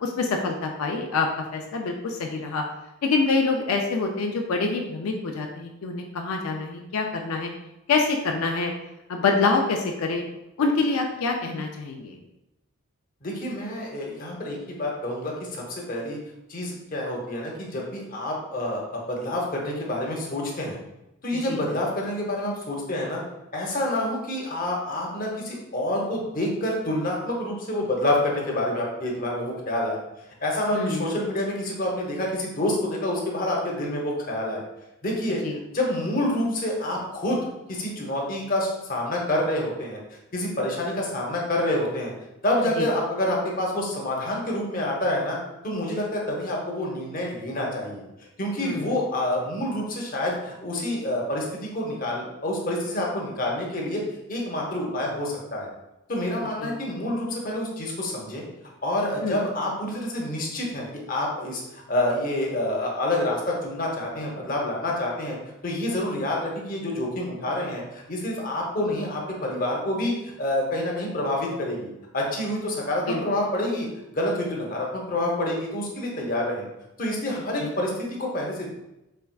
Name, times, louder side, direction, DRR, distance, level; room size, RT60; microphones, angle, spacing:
voice 1, 0.0-1.3 1.5-2.6 3.0-7.5 7.9-8.7 9.1-10.2 10.6-12.1 21.3-21.6 30.7-31.1 35.4-35.6 42.8-42.9 48.6-48.9 56.6-56.7 59.2-59.4 73.1-73.2 77.6-77.7, left 4 dB, 85° left, 2 dB, 0.4 m, -26 dB
voice 2, 13.2-16.2 16.5-20.8 21.2-23.2 23.5-30.0 30.4-34.6 35.0-35.4 35.7-40.0 40.3-42.1 42.4-45.4 45.6-48.0 48.4-54.0 54.3-55.7 56.1-58.4 58.8-65.4 65.6-71.9 72.1-73.9 74.1-76.7 77.0-78.7, left 1 dB, 40° left, -1 dB, 0.8 m, -27 dB
4.4 x 3.3 x 2.3 m, 0.92 s
head